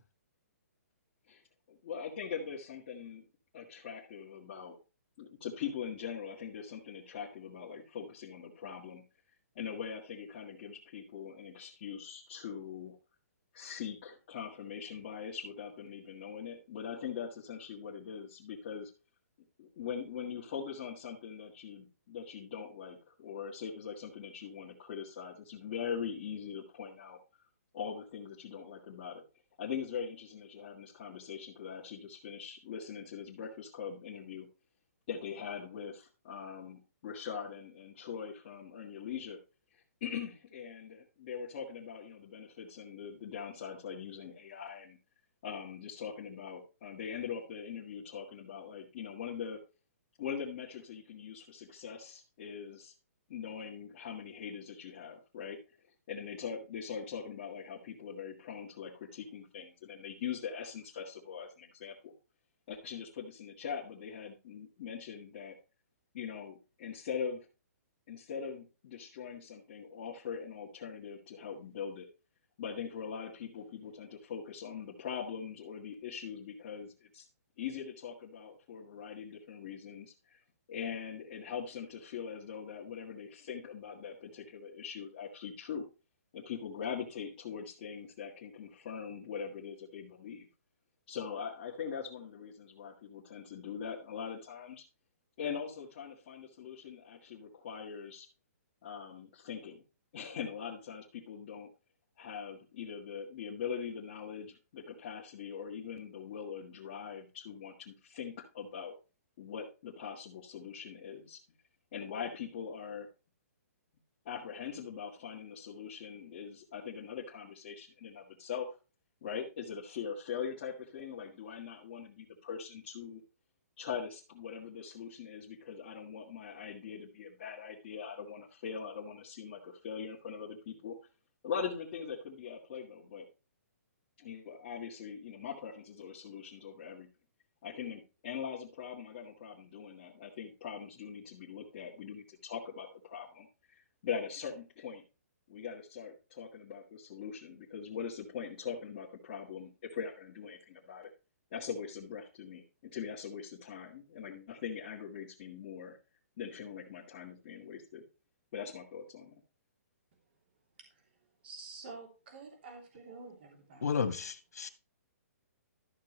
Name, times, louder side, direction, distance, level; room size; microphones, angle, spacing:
voice 1, 1.7-3.3 3.5-4.8 5.2-9.0 9.6-13.0 13.5-18.9 19.6-27.2 27.7-29.2 29.6-34.5 35.1-39.4 39.7-45.0 45.4-49.6 50.2-52.9 53.3-55.6 56.1-62.1 62.7-65.6 66.1-67.5 68.1-72.1 72.6-77.3 77.6-80.4 80.7-85.8 86.3-90.5 91.1-94.8 95.4-98.3 98.8-99.8 100.1-101.7 102.2-108.9 109.4-111.4 111.9-113.1 114.3-118.7 119.2-123.2 123.8-131.0 131.4-133.3 134.2-137.1 137.6-145.0 145.5-151.1 151.5-156.0 156.4-158.0 158.5-159.4, left 7 dB, 30° left, 1.9 m, -42 dB
voice 2, 161.4-163.9, right 3 dB, 40° right, 3.2 m, -48 dB
voice 3, 163.8-164.7, left 6 dB, 90° left, 1.7 m, -32 dB
13.0 x 6.7 x 3.3 m
hypercardioid pair, 175°, 9 cm